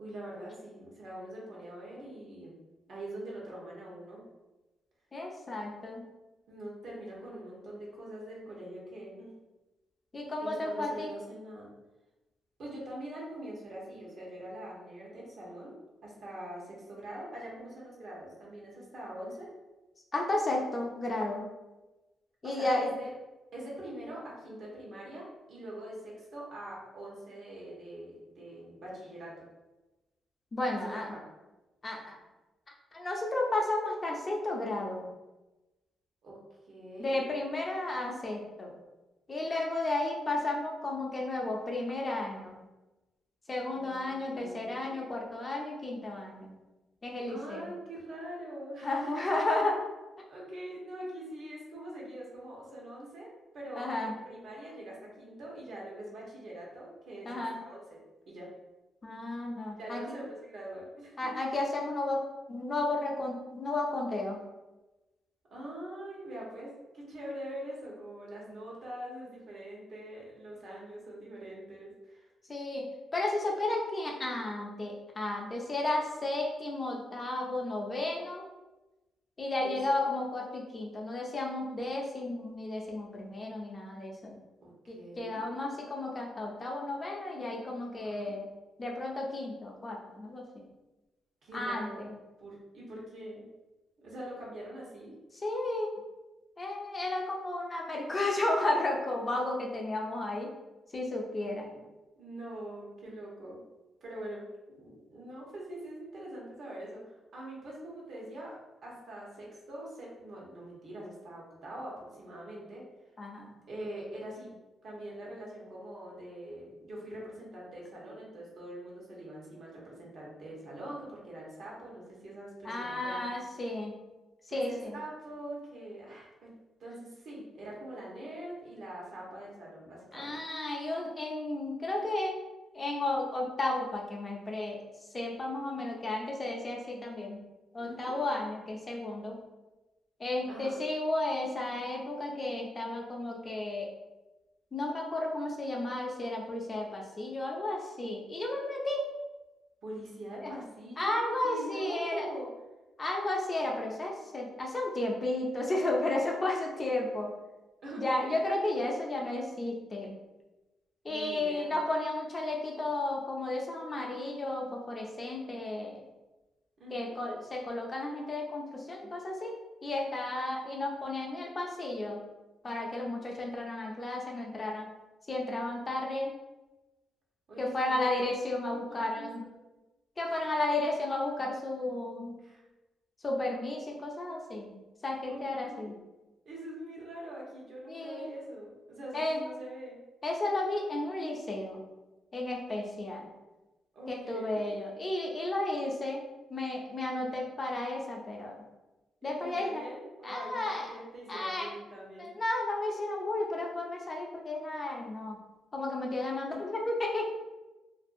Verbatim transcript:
Uy, la verdad sí, o sea, uno se pone a ver y ahí es donde lo trauman a uno. Exacto. Uno termina con un montón de cosas del colegio que mm, ¿Y y cómo los te fue a profesores no ti? hacen nada. Pues yo también al comienzo era así, o sea, yo era la nerd del salón hasta sexto grado. Allá cómo son los grados, también es hasta once. Hasta sexto grado. O Y de sea, es ahí, de, es de primero a quinto de primaria y luego de sexto a once de, de, de bachillerato. bueno, Eso es a, acá. a- a nosotros pasamos hasta sexto grado, Ok. de primera a sexto. Y luego de ahí pasamos como que nuevo, primer año, segundo año, tercer Mm. año, cuarto año y quinto año en el liceo. ¡Ay, qué raro! Ok, no, aquí sí es como seguido, es como son once, pero en Ajá, primaria llega hasta quinto y ya luego es bachillerato, que es hasta ajá. once y ya. Ah, no. Ya en once Aquí, uno se gradúa. a- aquí hacemos nuevo, nuevo, recon- nuevo conteo. Ay, vea pues, qué chévere ver eso, como las notas es diferente, los años son diferentes. Sí, pero si supieras que antes, antes sí era séptimo, octavo, noveno, y de ahí Es, llegaba como cuarto y quinto. No decíamos décimo, ni décimo primero, ni nada de eso. ok, Lle- Llegábamos así como que hasta octavo, noveno, y ahí como ajá, que de pronto quinto, cuarto, no lo sé. qué raro. Antes. ¿Por, y por qué? O sea, lo cambiaron así. Sí, eh, era como una mercocho barroco vago que teníamos ahí, si supiera. No, qué loco. Pero bueno, n- no, pues sí, sí es interesante saber eso. A mí, pues como te decía, hasta sexto, sep- no, no mentiras, hasta octavo aproximadamente, Ajá. eh, era así. También la relación como de, yo fui representante del salón, entonces todo el mundo se le iba encima al representante del salón, que porque era el sapo, no sé si esa expresión allá, Ah, sí, sí, ese sí. sapo, que, ah, entonces sí, era como la nerd y la zapa del salón, básicamente. Ah, yo en, creo que en o- octavo, para que me pre sepa más o menos que antes se decía así también. Ujú. Octavo año, que es segundo. Este Ajá. sí hubo esa época que estaba como que, no me acuerdo cómo se llamaba, si era policía de pasillo, algo así. Y yo Policía de me metí, pasillo, algo qué así era, loco. algo así era, pero eso hace, hace un tiempito, sí, pero eso fue hace tiempo. Ya, yo Ok, creo que ya eso ya no existe. no, ni Y idea. nos ponían un chalequito como de esos amarillos, fosforescentes, que Ujú. col- se colocan la gente de construcción y cosas así. Y está, y nos ponían en el pasillo para que los muchachos entraran a clase, no entraran. Si entraban tarde, que Oye, fueran a la súper dirección a buscar, cool eso. que fueran a la dirección a buscar su, su permiso y cosas así. O sea, que este era así. Oh, eso es muy raro. Aquí yo nunca vi Y eso. O sea, eso sí eh, no se ve. eso lo vi en un liceo en especial, que Ok. estuve yo. Y, y lo hice, me, me anoté para esa, pero ¿Y después te ya fue dije, bien? ¿O ahí sí fue que ah, te hicieron ah, bullying no, también? no me hicieron bullying, pero después me salí porque dije, ay, no, como que me estoy ganando.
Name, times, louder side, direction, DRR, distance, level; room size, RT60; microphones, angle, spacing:
voice 1, 0.0-2.6 2.9-4.2 6.5-9.3 10.4-11.7 12.6-15.7 16.0-19.5 22.4-23.1 23.5-29.4 30.7-31.3 36.2-36.4 36.7-37.3 43.7-45.0 47.3-49.3 50.3-58.0 58.3-58.5 59.8-61.3 65.5-72.3 79.6-79.8 84.6-85.4 88.0-88.3 91.4-92.1 92.4-93.4 94.0-95.2 101.4-101.8 102.2-103.6 104.0-104.4 104.8-112.8 113.7-114.5 114.8-123.3 124.5-126.5 126.8-130.4 137.8-138.2 140.5-140.8 149.8-152.5 157.8-158.4 161.1-161.7 166.8-167.2 172.9-173.2 177.5-178.1 179.0-179.5 180.3-180.4 182.4-182.7 185.3-185.9 186.5-190.0 193.9-194.6 199.2-202.3, right 1 dB, 65° right, -4 dB, 0.9 m, -44 dB
voice 2, 5.1-6.0 10.1-11.1 20.1-21.5 22.4-22.9 30.5-31.1 31.8-32.1 32.9-35.0 37.0-38.7 39.3-42.6 43.5-46.5 47.0-47.7 48.8-49.8 53.8-54.1 57.3-57.6 59.0-60.0 61.2-62.2 62.5-64.4 72.5-72.9 73.1-78.4 79.4-84.4 84.9-88.5 88.8-90.4 91.5-92.1 95.4-95.9 96.6-100.5 100.9-101.7 113.2-113.5 122.6-123.9 124.5-125.0 130.1-132.4 132.7-134.8 135.1-137.4 137.7-139.4 140.2-143.9 144.7-149.0 150.4-150.6 151.0-152.3 153.0-157.3 158.0-160.1 161.0-166.0 166.9-169.5 169.8-172.2 172.6-174.9 175.3-176.3 177.6-179.4 180.2-182.4 183.2-184.8 185.0-185.9 187.9-188.3 189.1-189.4 190.2-191.8 192.3-193.3 194.1-196.2 196.5-198.5 199.2-199.8 200.2-200.9 201.3-201.7 202.2-205.4 205.7-207.3, left 2 dB, 30° left, 0 dB, 0.5 m, -33 dB
2.5 x 2.3 x 2.5 m, 1.1 s
cardioid pair, 95°, 0 cm